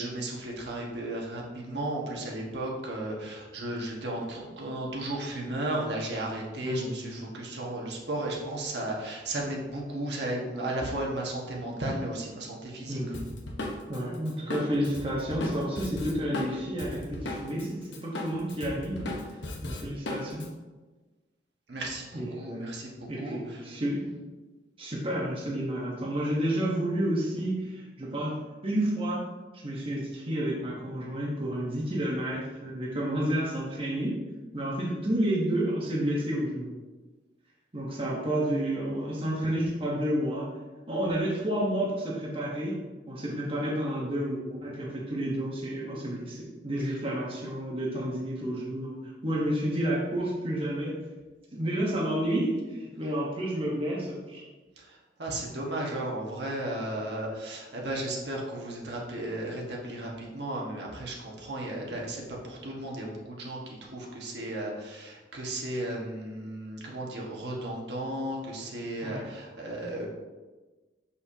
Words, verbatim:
Je m'essoufflais très rapidement. En plus, à l'époque, heu, je j'étais en en toujours fumeur. Là, j'ai arrêté, je me suis focus sur le sport et je pense ça ça m'aide beaucoup. Ça aide à la fois ma santé mentale, mais aussi ma santé physique. Mmh. Ouais, en tout cas, félicitations. C'est comme ça, c'est tout un défi arrêter de fumer. C'est c'est pas tout le monde qui arrive. Félicitations. Merci Et, beaucoup, euh, merci et beaucoup. puis, su- super, ça, les marathons. Moi, j'ai déjà voulu aussi, je pense, une fois, je me suis inscrit avec ma conjointe pour un dix kilomètres. On avait commencé à s'entraîner, mais en fait, tous les deux, on s'est blessés au genou. Donc, ça a pas du... On, on s'est entraîné, je crois, deux mois. On, on avait trois mois pour se préparer. On s'est préparé pendant deux mois. Et puis, en fait, tous les deux, on s'est, on s'est blessés. Des inflammations, de tendinite au genou. Donc, moi, je me suis dit, la course, plus jamais. Déjà, ça m'ennuie, mais en plus, je me blesse. Ah, c'est dommage, hein, en vrai. Euh, eh ben, j'espère que vous êtes rapi- euh, rétabli rapidement, hein, mais après, je comprends, il y a, là, c'est pas pour tout le monde. Il y a beaucoup de gens qui trouvent que c'est euh, que c'est euh, comment dire redondant, que c'est euh, Ouais. euh,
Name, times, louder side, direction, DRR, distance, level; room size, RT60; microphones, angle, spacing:
voice 1, 0.0-13.0 21.7-23.7 46.9-47.3 54.8-70.1, right 1 dB, 65° right, -2 dB, 1.3 m, -35 dB
voice 2, 6.6-7.1 12.9-13.3 13.9-20.5 22.1-22.7 23.1-24.2 24.8-29.2 29.5-34.2 34.5-36.7 37.7-40.5 40.9-42.7 43.1-51.0 51.5-54.5 69.0-69.2, right 1 dB, 30° right, -4 dB, 1.0 m, -30 dB
Drum kit, 13.1-17.7 17.9-20.5, left 1 dB, 75° left, 0.9 m, -36 dB
6.4 x 5.7 x 2.8 m, 1.2 s
head